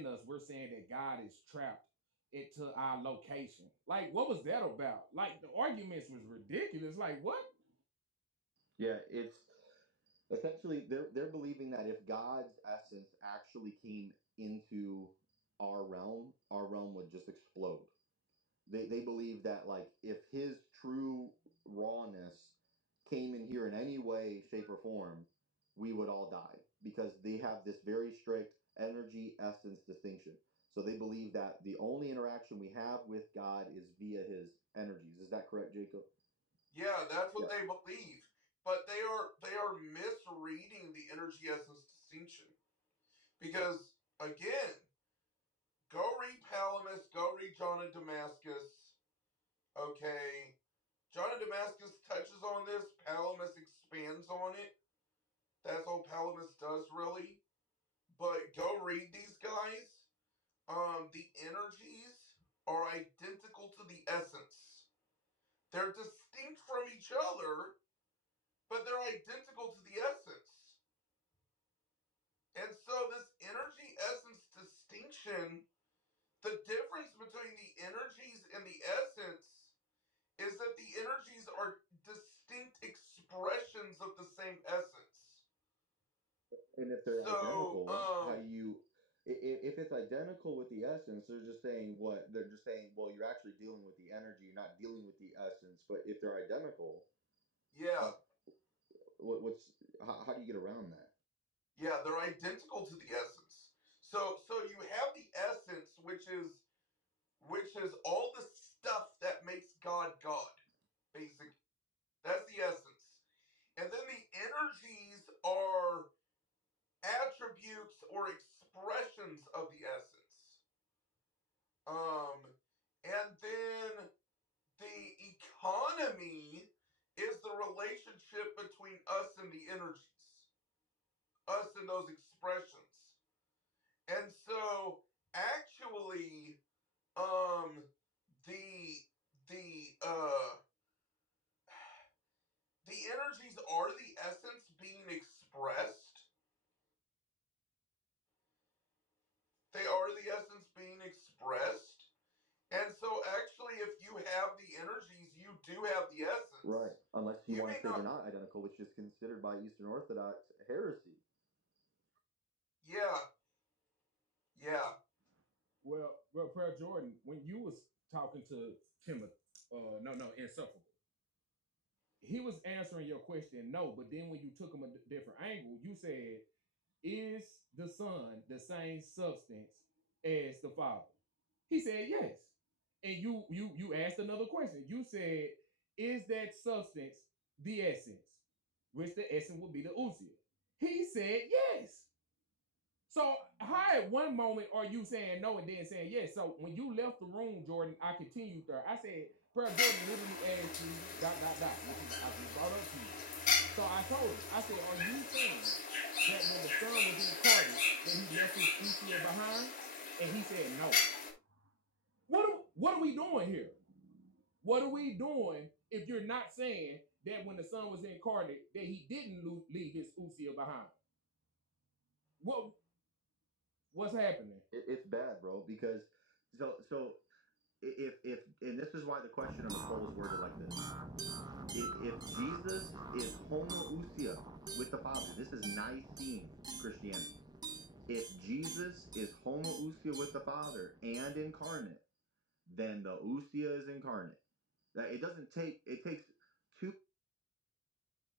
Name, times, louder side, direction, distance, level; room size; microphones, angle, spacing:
voice 1, 0.0-1.8 2.3-7.4 165.8-167.8 168.1-168.7 169.0-169.3 169.7-170.7 172.2-176.4 177.0-179.7 180.2-181.0 181.7-182.3 183.0-185.5 186.0-187.1 187.6-188.2 188.9-190.3 190.8-192.0 193.1-199.3 199.5-203.1 203.7-205.8 206.3-207.8 208.0-209.7 210.2-211.0 212.3-213.7 214.2-214.3 214.6-217.0 217.2-220.9 222.4-222.7 223.9-224.6, right 2 dB, 85° right, 1.2 m, -39 dB
voice 2, 8.8-9.8 10.3-14.1 14.4-15.1 15.6-17.8 18.7-21.3 21.7-22.5 23.0-25.2 25.8-28.5 28.8-30.4 30.7-36.0 37.4-37.5 86.8-88.8 89.3-97.0 98.0-98.1 99.2-99.7 100.0-101.1 156.6-160.4 160.7-161.1 224.7-226.0 226.5-227.1 227.8-230.7 231.7-234.4 234.7-237.3 238.1-242.0 242.7-244.3 244.9-246.3 246.7-246.9, right 3 dB, 55° right, 1.0 m, -43 dB
voice 3, 36.7-38.2 38.7-41.8 42.1-42.4 43.4-43.9 44.2-44.7 45.9-48.6 49.8-50.5 51.1-53.5 53.9-54.7 55.6-57.4 58.2-59.9 60.7-62.3 62.7-64.8 65.7-67.7 68.7-70.4 72.5-75.6 76.4-79.3 80.4-81.7 82.0-82.2 82.5-85.0 87.2-88.3 97.7-98.1 101.8-103.7 104.0-106.5 107.4-108.4 108.8-110.5 111.1-111.5 112.2-112.8 113.8-116.0 117.0-118.4 118.7-120.0 121.9-122.5 123.0-124.1 124.8-126.7 127.2-130.0 131.5-132.1 132.4-132.8 134.1-134.9 135.3-136.5 137.2-137.8 138.4-139.0 139.5-140.6 141.7-142.0 142.9-146.1 149.7-151.9 152.7-156.6 157.5-158.0 162.8-163.2 164.6-164.9, left 1 dB, 10° left, 5.4 m, -42 dB
sound 1, 199.7-211.3, left 5 dB, 40° left, 3.4 m, -36 dB
sound 2, 229.4-241.8, right 3 dB, 20° right, 0.8 m, -46 dB
8.1 x 8.0 x 2.3 m
head